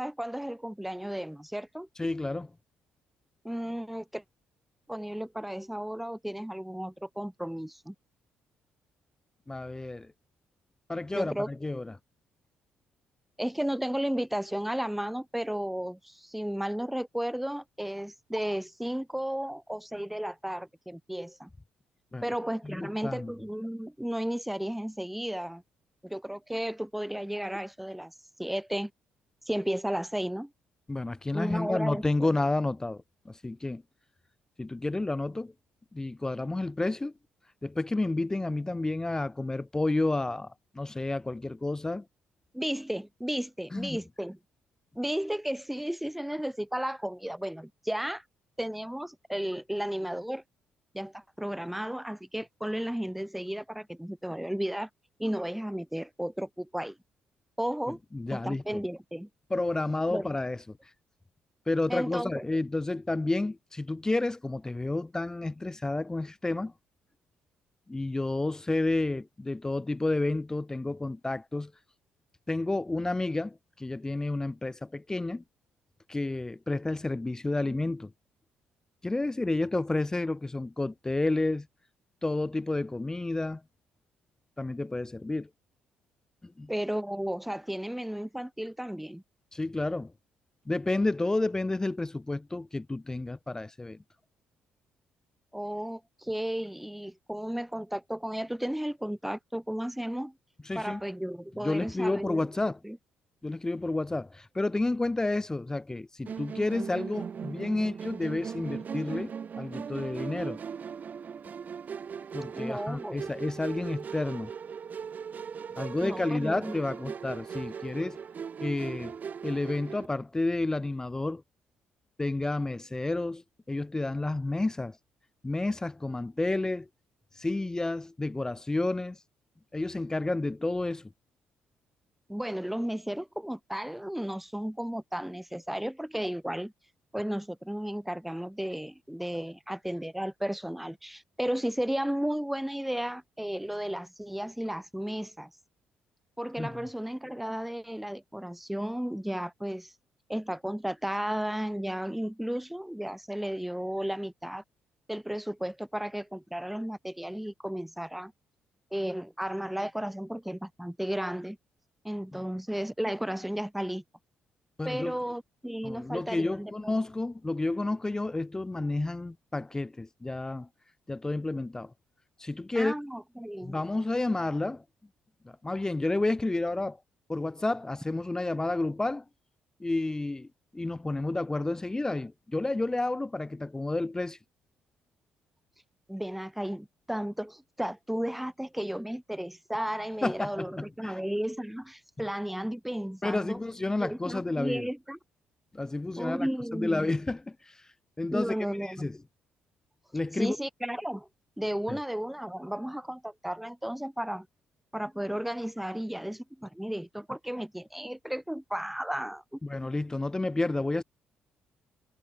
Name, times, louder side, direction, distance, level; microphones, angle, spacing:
voice 1, 0.0-1.9 3.4-4.2 4.9-7.9 11.1-11.5 13.4-21.5 22.2-25.6 26.0-28.1 28.4-28.9 29.4-30.5 31.3-32.3 42.5-44.4 44.9-48.2 48.6-50.4 50.9-54.9 55.2-57.0 57.6-58.0 58.3-59.3 60.1-60.3 61.9-62.5 77.6-77.8 86.7-89.2 95.5-100.3 100.7-103.0 112.5-113.2 116.0-117.1 132.3-136.7 137.1-145.5 146.4-149.9 150.3-154.6 155.1-158.3 158.9-161.6 162.0-164.0 164.8-167.0 172.7-173.8 186.1-193.6 194.0-195.2 196.2-197.1 198.3-199.1 200.4-201.3 201.6-204.5 204.9-209.6, equal, 5° right, 1.1 m, -34 dB
voice 2, 2.0-2.5 9.5-10.1 10.9-11.9 22.1-22.2 22.6-23.3 30.9-33.8 34.6-35.5 35.9-37.1 37.6-42.0 43.7-44.0 57.9-58.8 59.5-60.8 61.7-66.7 67.9-71.7 72.5-75.4 76.1-78.1 79.0-81.7 82.2-83.6 84.6-85.5 86.4-86.7 89.5-90.1 90.7-94.0 100.7-101.0 101.6-102.8 103.4-110.6 112.3-114.5 115.8-118.2 118.6-119.1 119.4-121.4 122.2-123.4 123.7-125.0 125.4-126.9 127.4-129.2 129.7-131.1 146.6-146.7 164.8-165.1 165.8-170.7 171.1-171.9 172.4-172.9 173.6-174.8 175.5-177.0 177.3-179.2 179.8-184.4 190.2-191.2 193.2-194.9 195.7-197.7 198.2-198.5 198.8-199.2 200.1-200.6 201.9-202.0 209.6-211.0, left 2 dB, 15° left, 0.4 m, -30 dB
Musical instrument, 106.3-120.1, right 7 dB, 45° right, 0.8 m, -39 dB
supercardioid pair, 75°, 4 cm